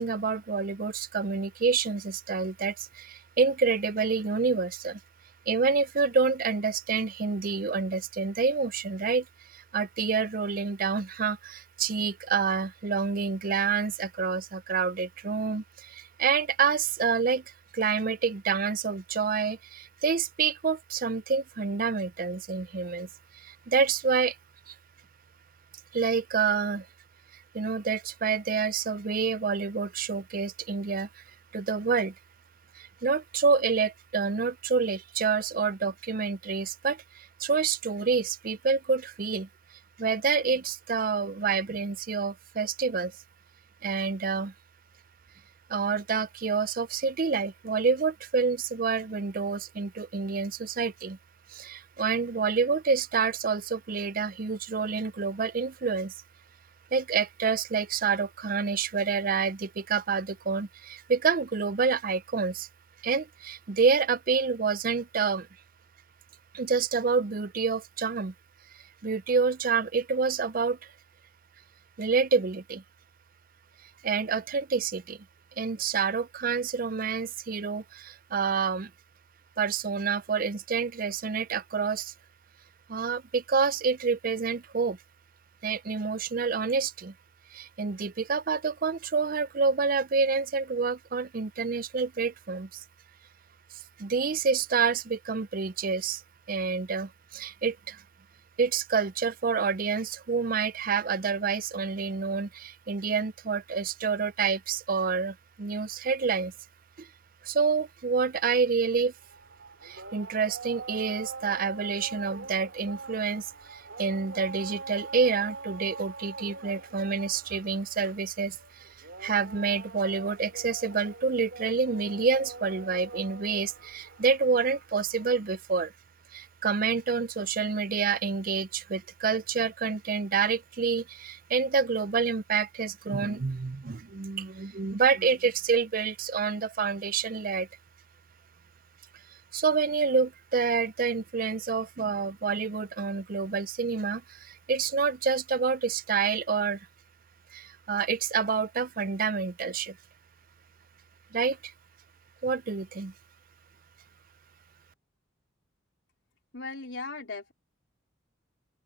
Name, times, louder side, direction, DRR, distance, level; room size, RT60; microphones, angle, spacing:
voice 1, 0.0-5.0 5.5-9.3 9.5-17.4 17.7-23.1 23.3-24.4 24.7-24.8 25.9-26.9 27.5-31.1 31.5-32.1 32.8-39.5 40.0-43.1 43.8-44.5 45.7-51.2 51.5-56.1 56.9-62.7 63.0-65.5 66.5-68.3 69.0-70.8 72.0-72.8 74.0-75.2 75.6-78.9 79.6-82.1 82.9-85.0 85.6-87.1 87.5-92.8 94.0-96.2 96.5-98.0 98.6-106.5 107.0-107.1 107.4-109.1 109.8-118.9 119.2-125.9 126.3-137.7 139.5-146.9 147.5-150.0 151.3-151.7 152.4-153.1, right 5 dB, 50° right, 0.5 m, -28 dB
sound 1, 109.2-125.6, right 4 dB, 85° right, 3.1 m, -43 dB
voice 2, 156.5-157.5, left 3 dB, 70° left, 4.1 m, -37 dB
open air
head